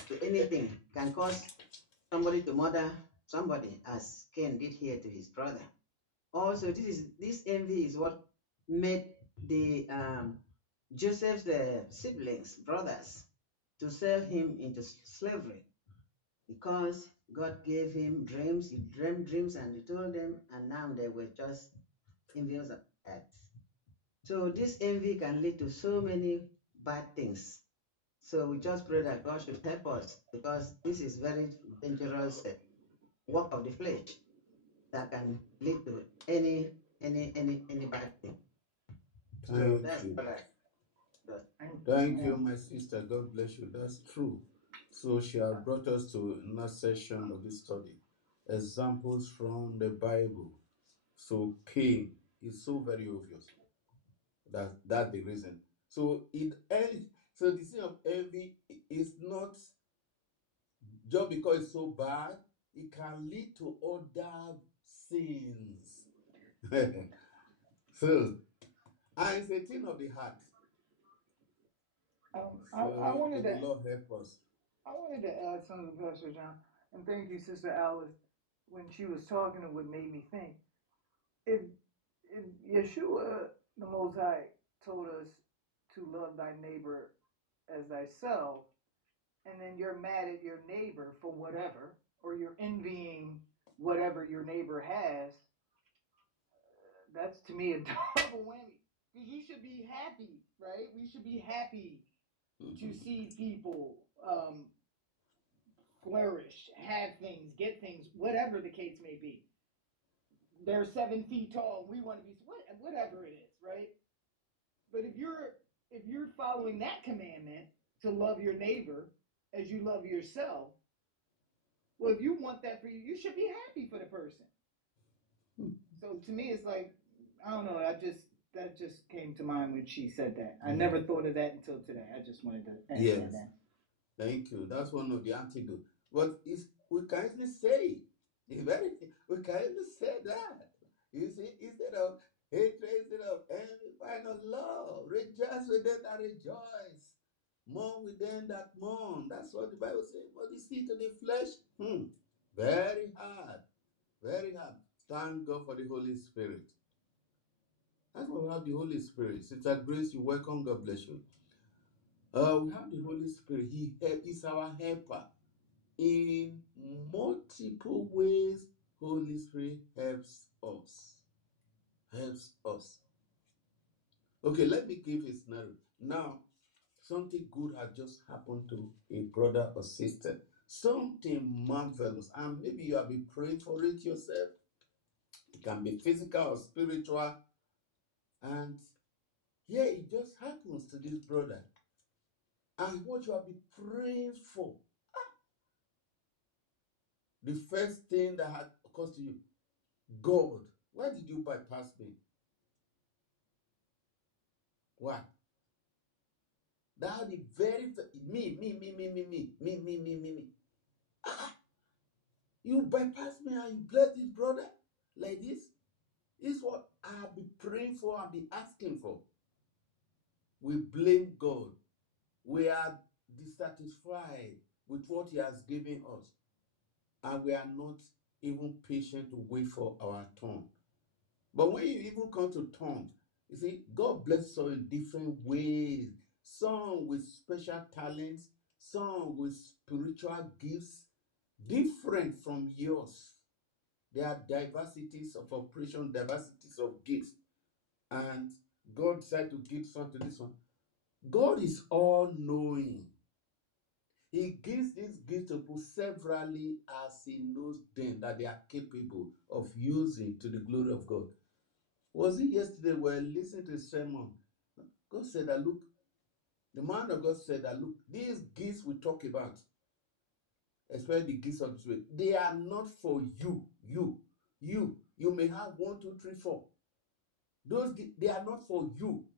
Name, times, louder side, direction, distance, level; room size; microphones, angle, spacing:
voice 1, 0.1-1.5 2.1-3.0 3.3-5.7 6.3-8.2 8.7-10.3 10.9-13.2 13.8-15.6 16.6-21.7 22.3-22.8 23.0-23.2 24.2-26.5 26.7-27.6 28.2-30.0 30.4-32.4 33.3-34.0 34.9-36.7 37.0-38.1 39.5-40.4 41.3-41.4, left 2 dB, 55° left, 0.5 m, -35 dB
voice 2, 39.4-40.2 41.9-44.4 44.9-47.9 48.5-50.5 51.2-52.1 52.4-53.4 54.5-55.5 55.9-57.0 57.4-58.5 58.9-59.7 60.8-62.4 62.7-64.6 65.1-65.8 66.6-67.4 67.9-68.3 69.2-70.3 72.8-73.2 73.5-74.3 102.6-102.9 125.6-125.7 130.6-130.9 132.9-133.3 134.2-135.8 136.1-136.6 136.9-138.0 138.5-138.9 139.3-140.6 141.1-142.1 142.5-146.9 147.7-152.1 152.5-153.6 154.2-154.7 155.1-156.6 158.1-161.2 162.3-165.2 166.0-168.6 169.0-170.4 170.6-171.1 172.1-173.0 174.4-175.7 176.0-176.4 177.0-180.3 180.7-184.5 185.6-187.3 188.4-188.7 189.7-191.6 192.8-194.7 195.1-195.3 197.4-198.6 198.9-199.4 200.1-200.6 200.9-202.1 205.0-205.2 207.0-210.5 211.2-211.5 212.6-214.7 215.2-215.6 216.4-219.2 220.6-221.7 222.4-223.0 223.4-224.5 224.9-226.2 227.2-227.9 228.4-230.6 231.5-233.1 233.5-236.1 236.4-238.4 238.8-241.0 241.6-243.3 244.1-247.3 248.1-248.5 248.9-250.5 251.2-253.1 254.3-261.3 262.1-264.3 265.1-265.7 266.7-269.5 270.9-274.1 274.6-274.9 275.2-276.6 277.6-279.2, left 6 dB, 85° left, 1.0 m, -35 dB
voice 3, 41.6-42.4 44.7-44.8 45.5-45.6 66.4-66.5 72.3-73.6 74.9-76.5 76.9-78.1 78.7-80.5 81.5-81.7 82.3-83.5 83.8-84.5 84.8-85.3 85.9-87.1 87.7-88.6 89.5-91.9 92.2-93.4 93.8-95.4 96.8-98.7 99.1-102.0 102.8-104.7 106.0-109.4 110.6-113.9 114.9-115.5 115.9-117.6 118.0-119.1 119.5-120.7 122.0-124.3 126.0-126.9 127.2-128.2 128.5-133.5, right 4 dB, 80° right, 0.9 m, -38 dB
2.5 x 2.0 x 3.0 m
omnidirectional pair, 1.3 m